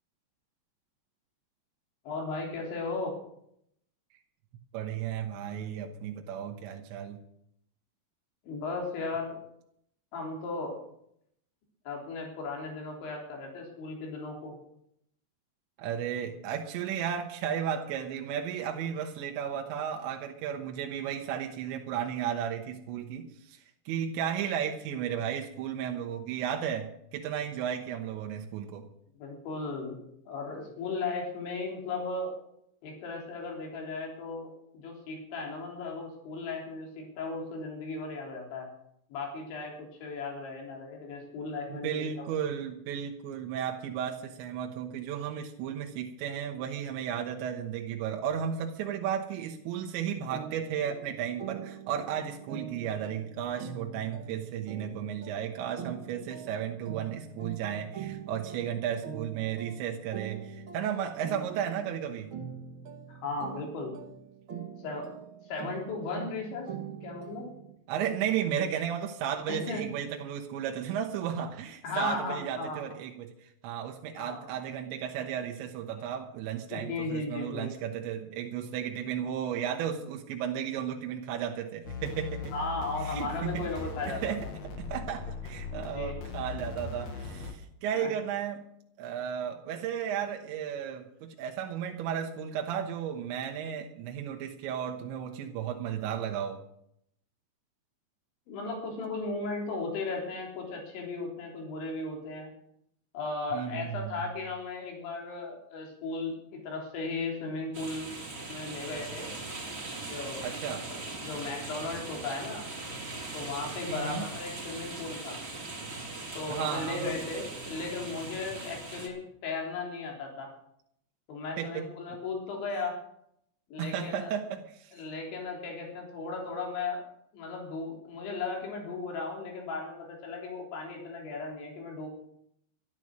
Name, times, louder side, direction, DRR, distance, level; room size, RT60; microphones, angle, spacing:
voice 1, 2.1-3.2 8.4-9.3 10.1-10.7 11.9-14.6 29.2-32.4 32.8-38.7 39.1-41.9 42.2-42.3 63.1-64.0 64.8-65.1 65.5-67.5 69.5-69.9 71.8-72.8 74.2-74.4 76.7-77.7 82.5-84.5 85.7-86.2 87.9-88.1 98.5-102.5 103.1-108.1 108.5-109.3 110.0-110.4 110.9-112.7 113.3-115.4 116.4-120.5 121.3-123.0 123.7-124.3 124.9-127.0 127.3-132.1, left 3 dB, 80° left, 0 dB, 5.7 m, -36 dB
voice 2, 4.7-7.2 15.8-28.9 41.7-62.3 67.9-82.5 83.0-83.7 84.1-84.5 84.8-88.6 89.0-96.6 103.5-104.1 110.4-110.9 113.9-114.3 116.5-117.2 121.6-122.2 123.8-124.9, right 9 dB, 85° right, 1 dB, 3.4 m, -34 dB
sound 1, 50.3-67.7, right 8 dB, 55° right, 1.3 m, -43 dB
sound 2, 81.8-87.5, left 5 dB, 60° left, 1.8 m, -39 dB
sound 3, 107.7-119.1, right 3 dB, 30° right, 1.1 m, -40 dB
12.5 x 12.0 x 6.3 m, 0.73 s
omnidirectional pair, 5.2 m